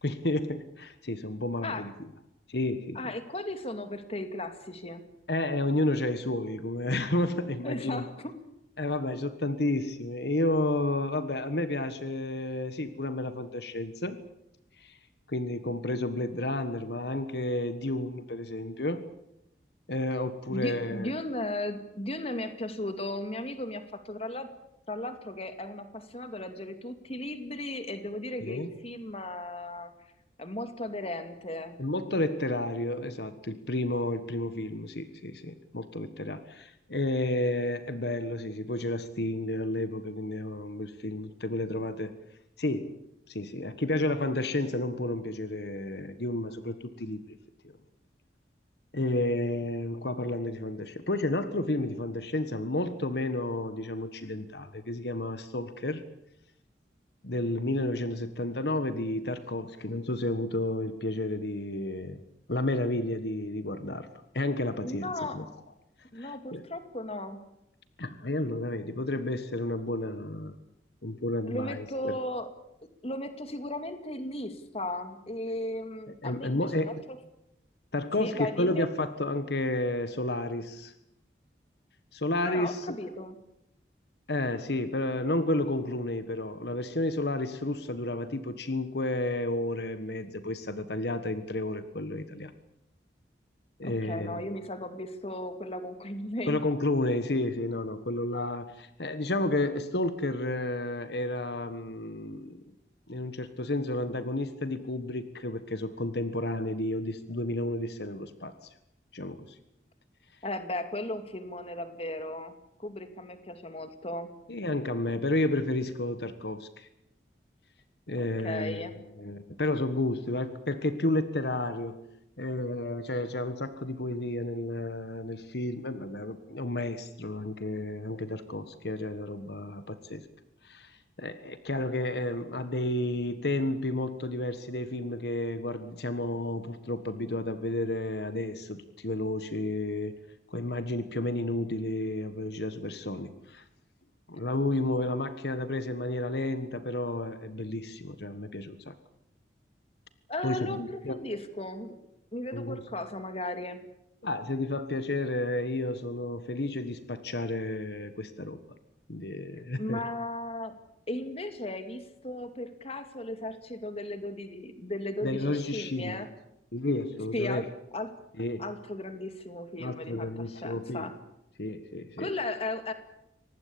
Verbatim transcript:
Quindi sì, sono un po' malato di Ah, quello. Sì, sì, ah, sì. e quali sono per te i classici? Eh, eh, ognuno ha i suoi, come, come potete immaginare. Esatto. Eh, vabbè, sono tantissimi. Io, vabbè, a me piace, sì, pure a me la fantascienza, quindi compreso Blade Runner, ma anche Dune, per esempio. Eh, Di- oppure, Dune, Dune mi è piaciuto, un mio amico mi ha fatto tra l'al- tra l'altro che è un appassionato a leggere tutti i libri e devo dire che il sì, film eh, è molto è aderente. molto letterario, esatto, il primo, il primo film, sì, sì, sì, molto letterario. E- è bello, sì, sì, poi c'era Sting all'epoca, quindi è un bel film, tutte quelle trovate. Sì, sì, sì, a chi piace la fantascienza non può non piacere Dune, ma soprattutto i libri, effettivamente. E qua parlando di fantascienza. Poi c'è un altro film di fantascienza molto meno, diciamo, occidentale, che si chiama Stalker, del millenovecentosettantanove di Tarkovsky. Non so se hai avuto il piacere di... la meraviglia di, di guardarlo, e anche la pazienza, forse. No, no, purtroppo no. Ah, e allora, vedi, potrebbe essere una buona, un buon Lo advice. per- metto, lo metto sicuramente in lista. E, È- a me è mo- invece un è- altro... Sì, Tarkovsky è vai, quello che ha dimmi. fatto anche Solaris. Ah, ho Solaris, capito. eh sì, per- non quello con Clooney però, la versione di Solaris russa durava tipo cinque ore e mezza, poi è stata tagliata in tre ore quello italiano. Ok, no, io mi sa che ho visto quella con Quello con Clooney. Clooney, sì, sì, no, no, quello là. Eh, diciamo che Stalker eh, era mh, in un certo senso l'antagonista di Kubrick perché sono contemporanei di Odis- duemilauno Odissea nello spazio, diciamo così. Eh beh, quello è un filmone davvero. Kubrick a me piace molto. E anche a me, però io preferisco Tarkovsky. Ok. Eh, però sono gusti, ma perché è più letterario, eh, cioè, c'è un sacco di poesia nel, nel film, e vabbè, è un maestro anche, anche Tarkovsky, eh, cioè, è una roba pazzesca. Eh, è chiaro che eh, ha dei tempi molto diversi dai film che guard- siamo purtroppo abituati a vedere adesso, tutti veloci, con immagini più o meno inutili a velocità supersonica. La lui muove la macchina da presa in maniera lenta, però è, è bellissimo, cioè a me piace un sacco. Poi Eh, se lo ti fa, approfondisco. Mi vedo non so. qualcosa magari. Ah, se ti fa piacere, io sono felice di spacciare questa roba. Quindi- Ma e invece hai visto per caso l'esercito delle, dodi- delle Delle dodici dodici scimmie? scimmie, sì, Sì, al- assolutamente. al- Sì, altro grandissimo film di altro grandissimo film. fantascienza. Sì, sì, Quello sì. è, è-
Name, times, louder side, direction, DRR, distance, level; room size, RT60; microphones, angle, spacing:
voice 1, 0.0-1.9 2.5-3.0 5.3-8.1 8.8-14.2 14.8-15.0 15.3-19.0 19.9-21.1 28.4-28.7 31.8-42.1 42.6-42.9 43.3-47.2 48.9-56.0 57.2-62.2 62.5-64.1 64.3-65.4 66.1-66.6 68.0-70.5 71.0-72.1 76.2-76.9 77.9-80.9 82.1-83.0 84.3-92.5 93.8-94.5 96.5-102.6 103.1-108.7 109.1-109.6 114.5-116.9 118.1-118.9 119.2-122.0 122.4-130.2 130.6-140.1 140.5-143.6 144.3-148.9 150.4-151.2 152.5-152.8 154.2-158.6 159.1-160.0 165.2-166.2 166.7-167.6 168.4-168.7 169.8-171.1 171.6-172.3, left 1 dB, 65° left, 11 dB, 1.5 m, -31 dB
voice 2, 2.9-5.0 7.6-8.4 20.5-24.5 24.9-29.9 30.4-31.8 64.8-65.5 66.1-67.4 71.5-72.5 73.0-77.2 78.2-78.9 82.5-83.4 93.8-96.6 110.4-112.5 112.8-114.3 118.4-119.0 150.3-152.0 152.3-153.8 159.8-160.7 161.1-166.3 167.3-167.7 167.9-168.2 168.6-171.1 172.2-172.9, left 1 dB, 35° left, 9 dB, 2.3 m, -36 dB
25.0 x 19.5 x 8.7 m, 0.84 s
head